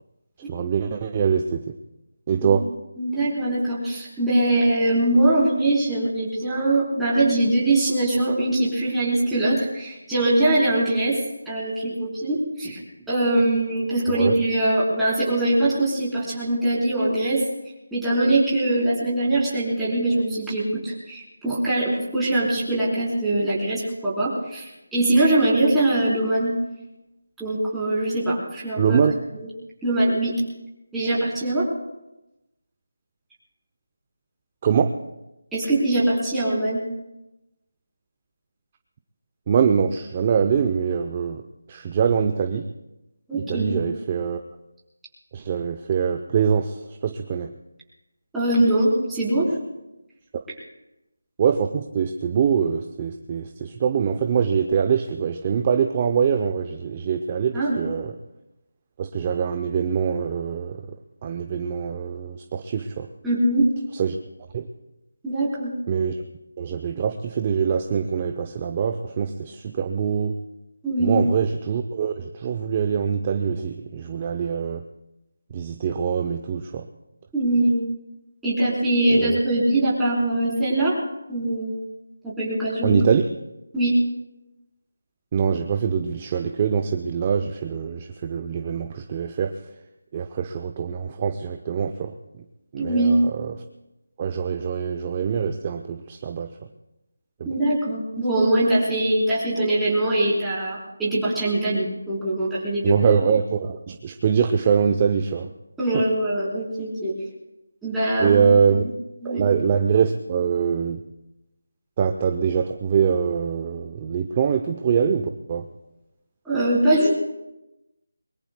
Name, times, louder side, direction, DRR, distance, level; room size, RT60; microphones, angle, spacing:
voice 1, 0.5-1.8 2.3-2.7 14.1-14.4 28.8-29.2 34.6-35.0 39.5-42.7 43.4-44.4 45.3-47.5 51.4-58.1 59.0-60.9 61.2-63.1 63.9-64.2 64.5-64.7 65.9-66.2 66.6-70.4 71.0-74.8 75.5-76.9 79.1-79.4 82.8-83.2 85.3-89.5 90.1-92.1 92.7-93.6 94.2-96.6 97.4-97.5 102.8-105.5 105.9-106.0 108.2-108.8 109.2-111.0 112.0-115.7, right 7 dB, 25° right, 7 dB, 0.6 m, -23 dB
voice 2, 3.0-11.2 11.5-12.8 13.1-17.4 17.9-26.5 27.4-29.0 29.4-29.5 29.8-30.3 30.9-31.7 35.5-36.8 43.3-43.8 48.3-49.5 57.5-57.8 63.2-63.7 65.2-65.7 70.8-71.2 77.3-77.8 78.4-81.0 81.3-81.8 82.2-83.0 83.7-83.9 92.8-93.2 97.5-103.0 105.8-107.1 107.8-108.6 109.2-109.4 116.4-117.1, right 1 dB, 5° right, -10 dB, 3.7 m, -22 dB
22.5 x 22.0 x 2.2 m, 0.95 s
figure-of-eight pair, 170°, 0 cm